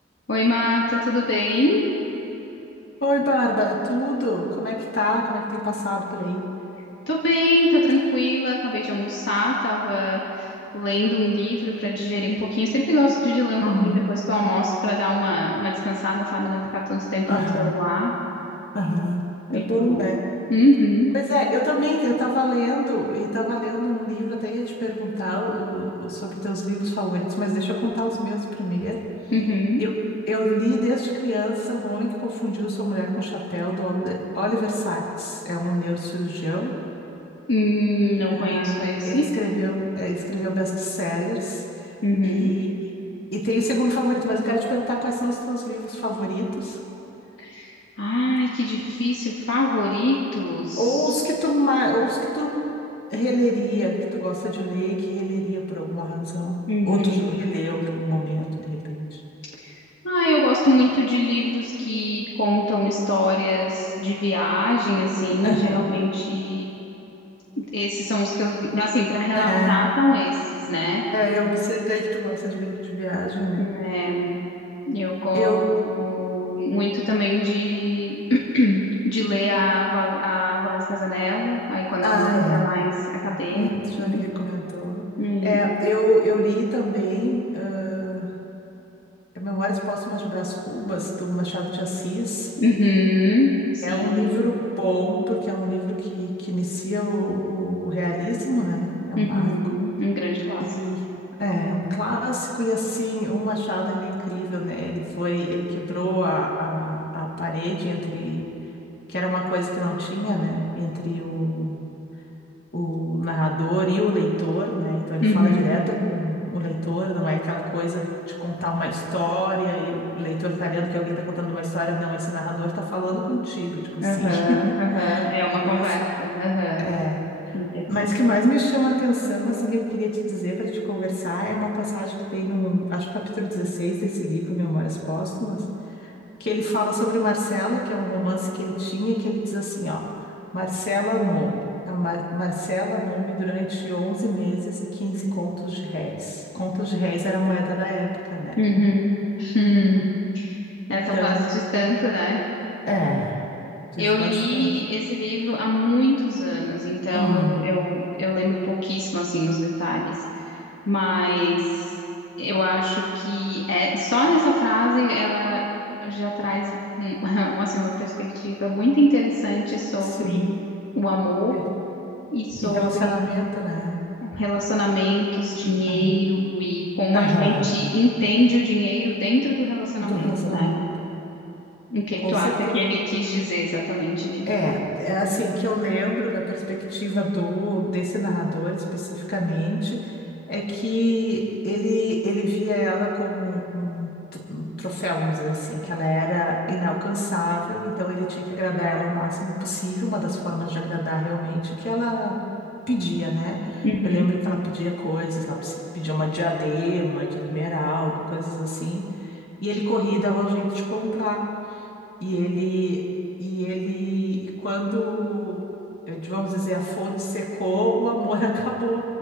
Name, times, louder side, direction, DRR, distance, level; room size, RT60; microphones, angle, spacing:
voice 1, 0.3-1.8 7.1-18.2 19.5-20.1 20.5-21.1 29.3-29.8 37.5-39.3 42.0-42.5 47.4-47.7 48.0-51.2 56.7-57.2 59.6-59.7 60.0-66.7 67.6-71.0 73.6-74.4 74.9-75.5 75.8-82.9 83.2-83.7 84.0-84.3 85.2-85.6 92.6-94.2 99.2-100.6 115.2-115.8 124.0-126.9 127.5-128.1 148.6-150.0 150.3-150.6 150.9-152.4 154.0-160.1 160.5-160.6 160.8-161.8 162.4-165.6 166.0-170.6 170.9-171.6 172.3-173.2 174.2-180.8 181.9-184.5 203.8-204.3, left 1 dB, 75° left, -4 dB, 1.7 m, -23 dB
voice 2, 3.0-6.5 13.6-14.1 17.3-17.7 18.7-20.2 21.1-29.0 29.8-29.9 30.3-36.7 38.3-41.6 42.2-42.7 43.3-46.8 50.8-52.5 53.1-59.2 65.4-65.8 69.3-69.8 71.1-73.7 75.3-75.7 82.0-82.7 83.5-83.7 84.0-85.0 85.4-88.3 89.3-92.5 93.8-99.5 100.6-101.0 101.4-108.4 109.1-111.8 112.7-118.1 118.4-125.8 126.8-127.6 127.9-135.6 136.0-136.1 136.4-140.0 140.5-148.6 150.9-151.5 152.9-153.4 154.0-154.7 157.1-157.7 170.1-170.5 171.5-171.6 172.6-174.0 175.9-176.1 177.1-177.7 180.0-181.3 182.2-182.8 184.5-190.0 190.5-202.4 202.9-209.0 209.6-211.4 212.2-213.0 213.4-215.6 216.1-219.0, equal, 55° left, -3 dB, 2.8 m, -25 dB
27.0 x 16.0 x 3.1 m, 3.0 s
head